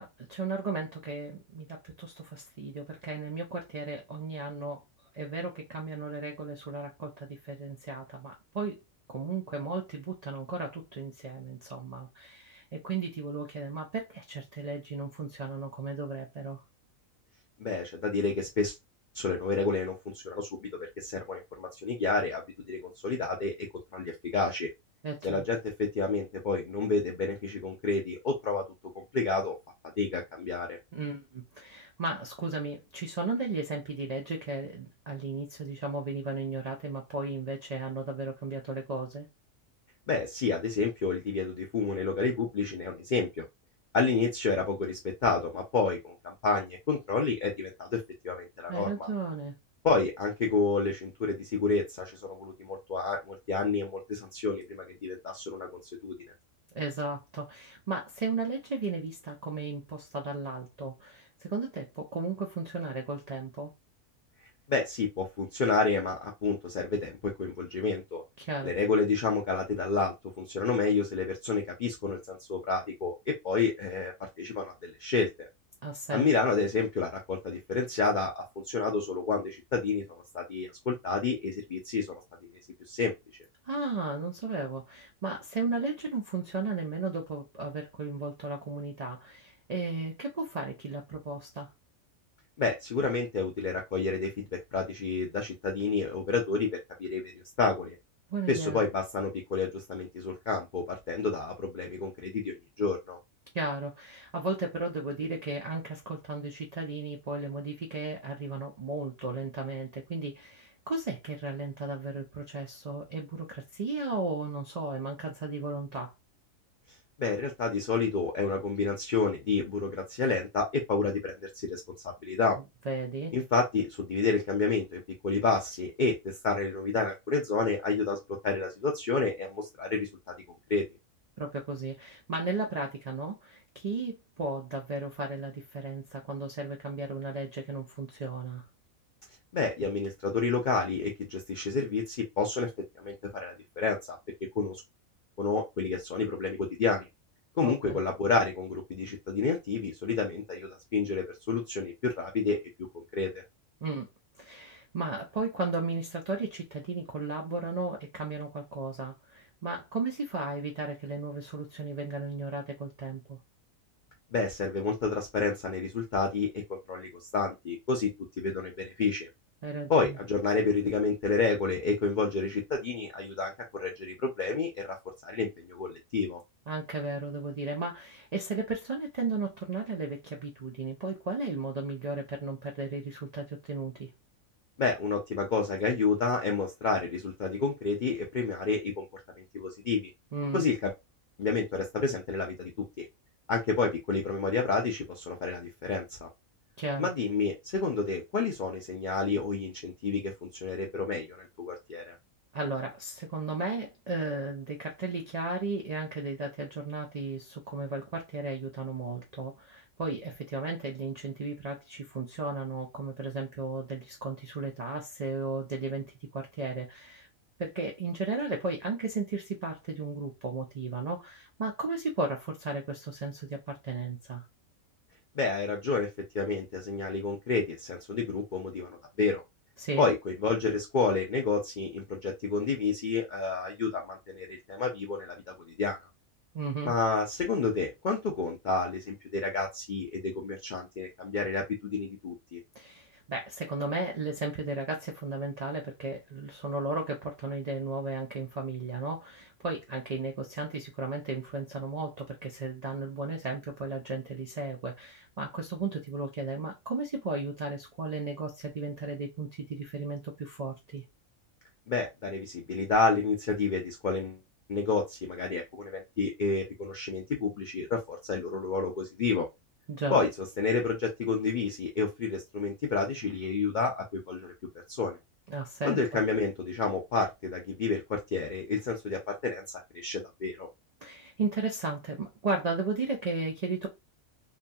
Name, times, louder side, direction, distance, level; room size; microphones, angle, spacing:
voice 1, 0.0-4.8 5.1-8.8 9.1-16.6 25.0-25.4 30.9-39.3 48.7-49.5 56.7-63.7 68.4-68.7 75.8-76.3 83.6-91.7 98.3-98.8 103.5-116.1 122.9-123.3 131.4-138.6 147.6-148.0 153.8-154.1 154.4-163.4 169.6-170.2 176.7-184.1 190.3-190.6 196.8-197.1 202.5-216.0 216.3-217.3 217.6-224.4 229.8-230.1 236.5-236.9 242.7-261.0 269.9-270.2 275.5-276.2 281.0-283.9, right 3 dB, 85° right, 0.3 m, -35 dB
voice 2, 17.6-18.7 19.1-23.5 23.9-24.7 25.2-28.6 28.9-29.5 30.0-30.8 40.1-43.4 43.9-48.0 48.2-49.1 49.8-56.1 64.7-68.2 68.6-74.1 74.4-75.3 76.1-80.0 80.3-82.2 82.9-83.1 92.6-96.7 97.0-97.9 98.5-103.2 117.2-122.6 123.3-128.2 128.4-130.1 130.7-130.8 139.5-142.7 143.0-144.2 144.6-144.8 145.4-147.1 147.6-152.6 153.1-153.3 164.3-168.1 168.4-169.3 169.9-173.5 173.8-175.0 175.2-176.4 184.8-189.0 189.4-190.1 190.5-190.9 191.4-193.1 193.5-196.3 197.0-202.2 225.4-226.1 226.3-229.4 230.0-236.0 236.8-242.6 261.9-264.4 264.7-269.5 270.1-270.3 270.6-274.5 274.9-275.2 275.8-279.6 279.9-280.7, left 4 dB, 75° left, 0.4 m, -30 dB
2.9 x 2.3 x 2.6 m
omnidirectional pair, 1.4 m